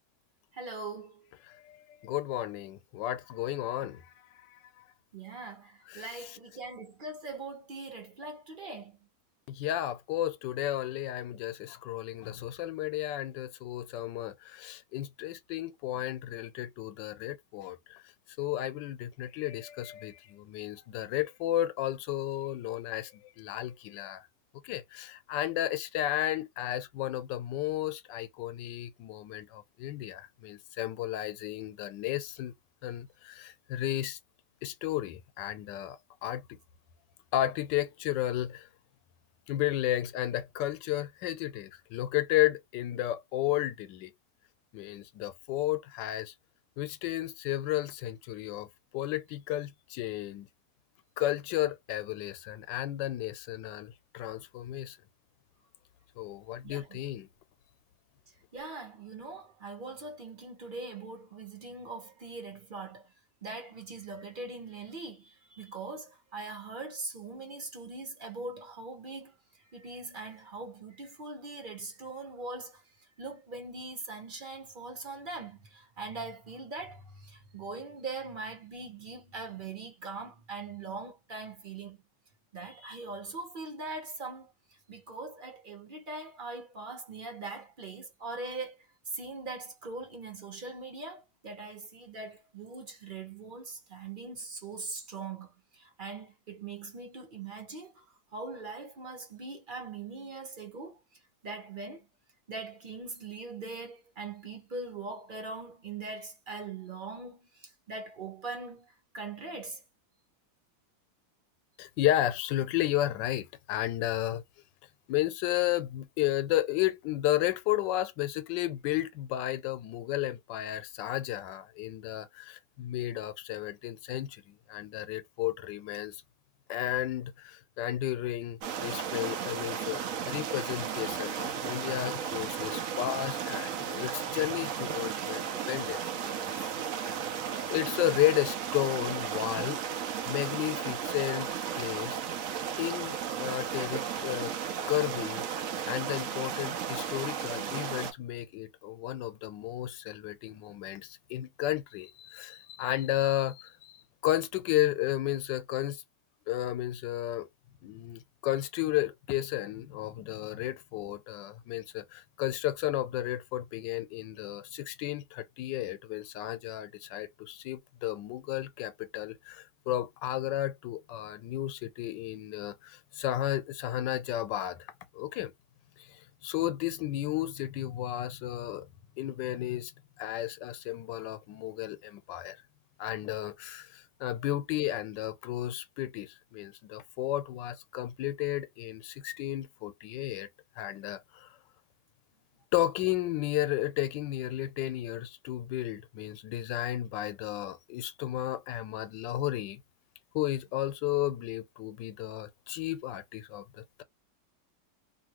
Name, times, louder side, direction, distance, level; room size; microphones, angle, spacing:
voice 1, 0.5-1.3 5.1-9.1 56.6-57.0 58.5-63.1 63.4-69.3 69.6-72.8 73.2-82.0 82.5-84.5 84.9-88.9 89.1-98.0 98.3-101.0 101.4-102.1 102.5-108.9 109.1-109.8, right 3 dB, 35° right, 1.0 m, -41 dB
voice 2, 1.5-1.8 2.0-4.1 4.5-4.6 5.9-6.4 9.5-18.0 18.4-24.3 24.6-32.5 32.8-34.2 34.6-36.6 37.3-38.7 39.5-44.1 44.7-46.3 46.8-48.7 48.9-50.5 51.2-55.0 56.2-57.3 111.8-114.4 115.1-126.2 126.7-137.2 137.7-139.8 140.2-142.2 142.8-144.5 144.9-145.4 145.8-154.0 154.2-156.0 156.5-157.5 157.8-175.5 176.0-178.9 179.2-179.9 180.2-182.6 183.0-190.5 190.8-191.6 192.7-199.8 200.3-204.0, left 14 dB, 85° left, 1.3 m, -33 dB
sound 1, 128.6-148.1, right 8 dB, 65° right, 0.8 m, -35 dB
2.8 x 2.6 x 2.9 m
omnidirectional pair, 1.9 m